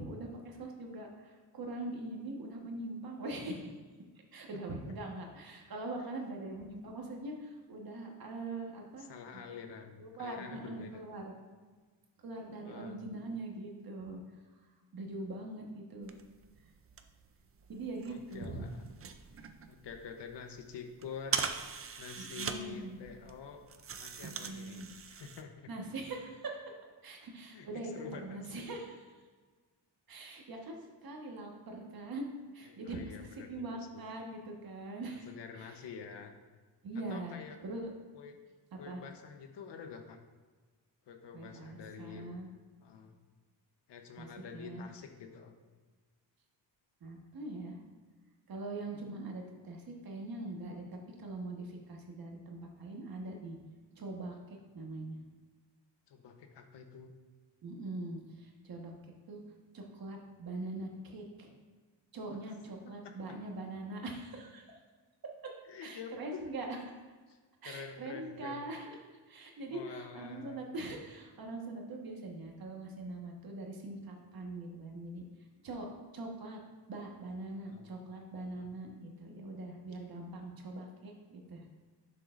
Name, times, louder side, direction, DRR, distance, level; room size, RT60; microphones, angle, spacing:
voice 1, 0.0-3.8 4.3-9.4 10.0-11.4 12.2-14.2 14.9-16.1 17.7-18.6 22.2-23.0 24.2-24.9 25.7-26.6 27.0-29.0 30.1-32.3 32.5-35.3 35.5-35.8 36.8-37.4 37.6-37.9 38.7-39.0 41.3-42.5 44.2-44.3 44.5-44.9 47.0-47.8 48.5-50.8 51.2-53.6 53.9-55.2 57.6-58.9 59.3-59.4 59.7-61.5 62.1-64.8 65.4-65.5 65.8-66.7 67.6-68.9 69.3-75.2 75.6-75.9 76.1-76.6 76.9-81.6, right 2 dB, 55° right, 1 dB, 1.4 m, -42 dB
voice 2, 9.0-11.0 12.6-13.2 18.1-18.8 19.7-21.5 22.0-23.6 24.0-25.7 27.5-28.7 32.7-34.0 35.1-36.4 36.9-37.6 38.1-38.3 38.8-40.2 41.1-42.3 42.8-43.2 43.9-45.6 56.1-57.1 62.3-62.4 63.0-63.1 65.7-66.4 67.3-68.7 69.7-70.7 77.6-77.9 78.5-78.7, left 6 dB, 70° left, 5 dB, 1.0 m, -48 dB
sound 1, 16.0-25.4, right 6 dB, 35° right, 0.4 m, -42 dB
11.0 x 6.8 x 2.5 m, 1.4 s
wide cardioid pair, 160°, 43 cm